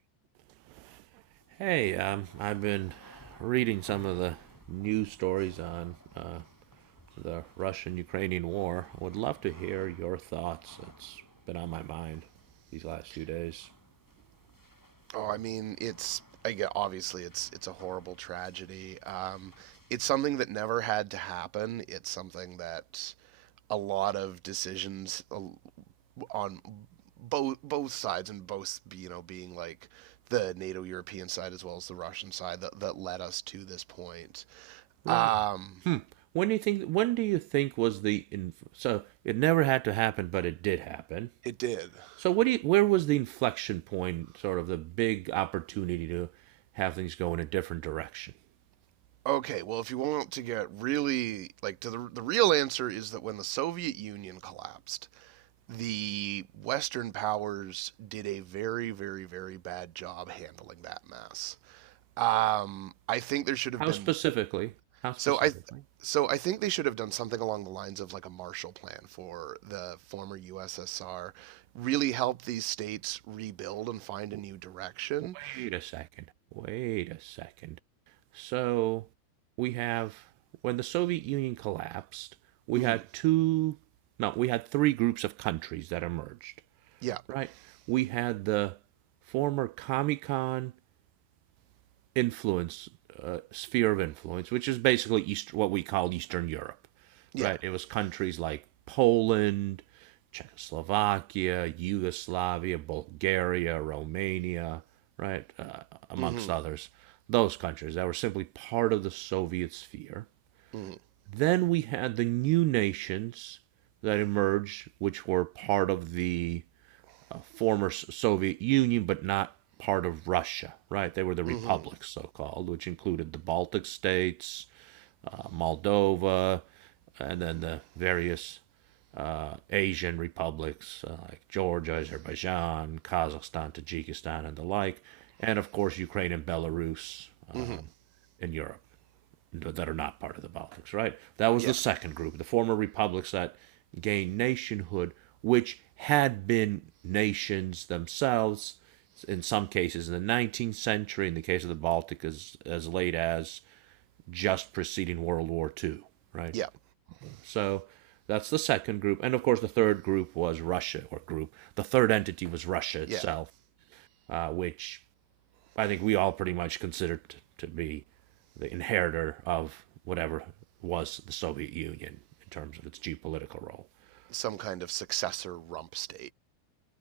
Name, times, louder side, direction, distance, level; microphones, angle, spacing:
sound 1, 1.2-20.2, left 1 dB, 5° left, 5.0 m, -57 dB
voice 1, 1.6-6.4 7.2-11.2 11.5-12.3 12.7-13.7 35.1-35.3 35.9-36.0 36.4-41.3 42.2-46.3 46.8-48.3 63.8-64.7 65.0-65.2 75.4-76.2 76.5-77.8 78.3-79.1 79.6-80.2 80.6-82.3 82.7-83.8 84.2-86.5 87.3-87.5 87.9-88.8 89.3-90.7 92.2-92.9 93.2-96.8 97.4-104.8 105.2-105.8 106.1-106.9 107.3-110.3 111.3-113.6 114.0-116.6 117.3-119.5 119.8-126.9 127.2-128.6 129.1-137.8 138.4-138.8 139.5-143.6 143.9-145.1 145.4-148.8 149.2-153.6 154.3-156.1 156.3-156.6 157.2-157.9 158.3-163.5 163.9-164.0 164.3-165.0 165.8-168.0 168.6-170.5 170.8-172.2 172.5-173.8, right 18 dB, 90° right, 2.9 m, -30 dB
voice 2, 15.1-25.6 26.2-26.9 27.2-35.9 41.4-42.3 49.3-55.4 55.7-64.1 65.2-65.6 66.0-75.7 82.7-83.0 87.0-87.2 87.5-87.6 97.3-97.6 106.2-106.6 110.7-111.0 117.1-117.3 121.5-121.8 137.5-137.9 141.6-141.8 156.5-156.7 157.2-157.5 163.1-163.3 174.3-176.3, right 16 dB, 65° right, 2.6 m, -34 dB
omnidirectional pair, 4.7 m